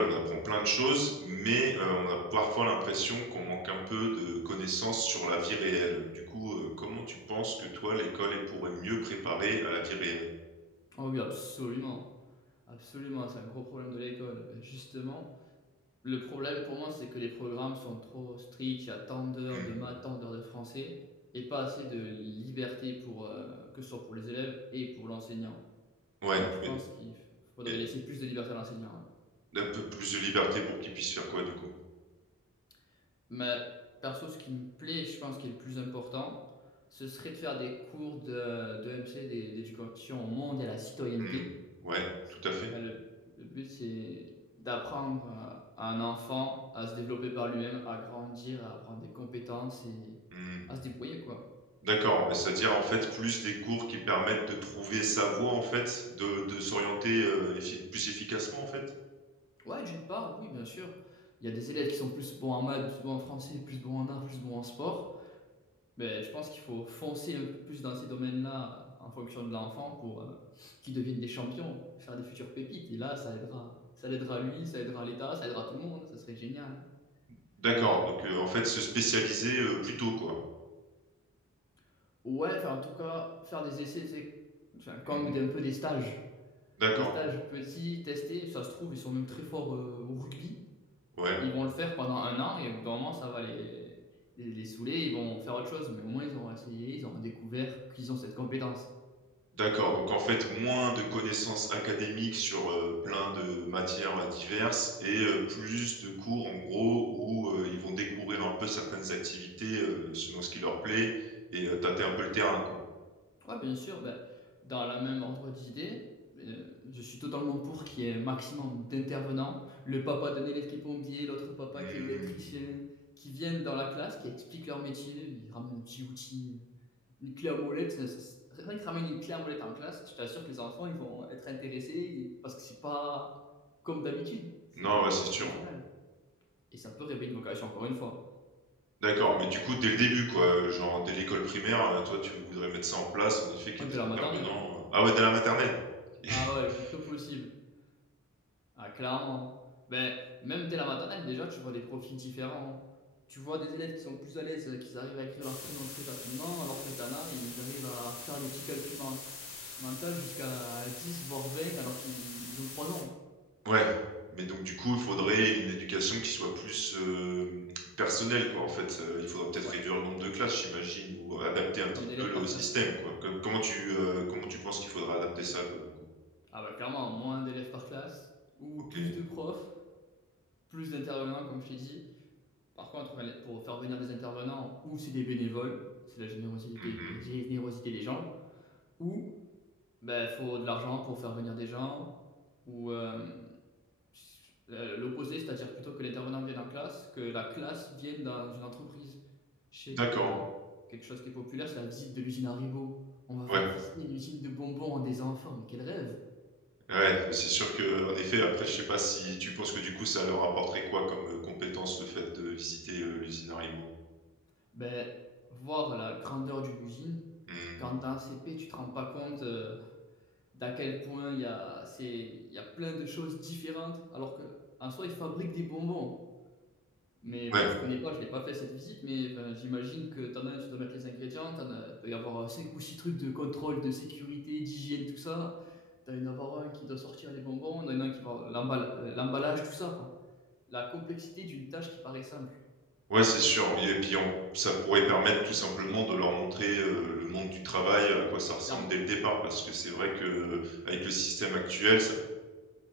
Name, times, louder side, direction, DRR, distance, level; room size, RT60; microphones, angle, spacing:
voice 1, 0.0-10.3 19.5-19.7 26.2-26.7 27.7-27.8 29.5-31.5 41.2-41.5 41.8-42.0 42.3-42.7 50.3-50.6 51.8-58.7 77.6-80.4 85.1-85.3 86.8-87.2 91.2-91.4 99.5-112.8 121.7-122.4 134.8-135.6 139.0-143.9 144.2-145.7 146.2-146.5 163.6-164.0 164.3-167.6 168.0-171.9 172.2-175.9 178.9-179.1 186.8-187.2 199.9-200.3 203.5-203.6 206.9-213.8 217.5-217.8 227.5-227.7 243.1-244.3 244.5-252.1, right 2 dB, 65° right, 0 dB, 0.6 m, -31 dB
voice 2, 10.9-12.0 12.7-15.3 16.0-20.9 21.3-25.6 26.4-27.2 27.6-29.0 33.3-33.6 34.0-36.4 36.9-41.5 42.7-43.0 43.3-44.3 44.6-50.2 50.7-51.4 59.6-65.4 66.0-76.8 77.7-78.0 82.2-84.2 84.7-86.2 86.9-90.6 91.4-94.0 94.4-98.9 103.0-103.2 113.4-116.0 116.3-122.8 123.2-126.7 127.2-133.3 133.8-134.5 134.8-135.8 136.7-138.2 143.8-144.6 146.3-147.6 148.8-149.5 149.9-152.8 153.3-159.2 159.5-163.1 169.6-169.8 171.9-172.7 176.5-178.3 178.6-179.7 180.7-182.0 182.8-185.8 186.1-188.2 188.6-189.2 190.0-192.1 192.7-193.5 194.1-199.2 199.7-200.4 200.9-202.9 203.3-203.7 204.0-206.1 214.7-215.1 215.5-217.2 217.8-219.9 220.6-224.5 224.8-226.1 227.2-240.1 240.7-242.5 248.7-248.9, left 2 dB, 15° left, 0 dB, 0.3 m, -38 dB
sound 1, 155.4-163.0, left 4 dB, 60° left, 0.8 m, -44 dB
4.4 x 2.7 x 3.0 m, 1.3 s
head